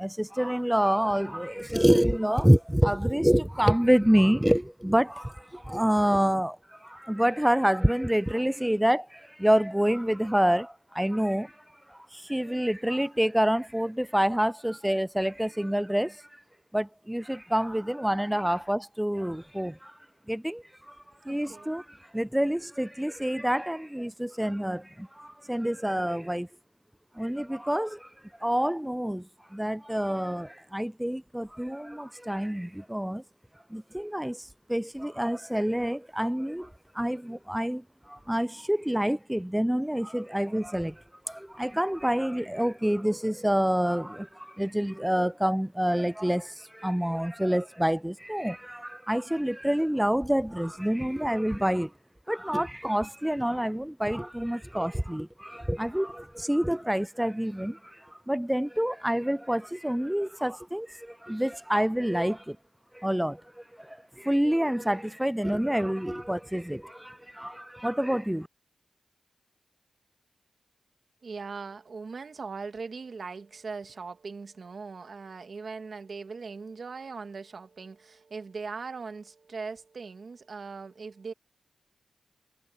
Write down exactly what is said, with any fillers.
My sister-in-law sister-in-law agrees to come with me, but uh, but her husband literally say that you're going with her. I know she will literally take around four to five hours to say, select a single dress, but you should come within one and a half hours to home. Getting he used to literally strictly say that, and he used to send her, send his uh, wife, only because all knows that uh, I take uh, too much time, because the thing I especially I select, I need, I w- I I should like it, then only I should I will select. I can't buy. Okay, this is a little uh, come uh, like less amount, so let's buy this. No, I should literally love that dress. Then only I will buy it. But not costly and all. I won't buy it too much costly. I will see the price tag even. But then too, I will purchase only such things which I will like it a lot. Fully, I'm satisfied. Then only I will purchase it. What about you? Yeah, women's already likes uh, shoppings, no? Uh, even they will enjoy on the shopping if they are on stress things. Uh, if they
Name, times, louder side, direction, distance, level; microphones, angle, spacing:
voice 1, 0.0-16.4 16.7-20.0 20.3-21.0 21.2-26.5 27.2-28.1 28.4-33.2 33.7-51.9 52.3-62.6 62.9-68.5, equal, 5° right, 0.3 m, -27 dB
voice 2, 21.3-21.7 71.2-81.3, right 4 dB, 70° right, 1.8 m, -40 dB
cardioid pair, 55°, 0 cm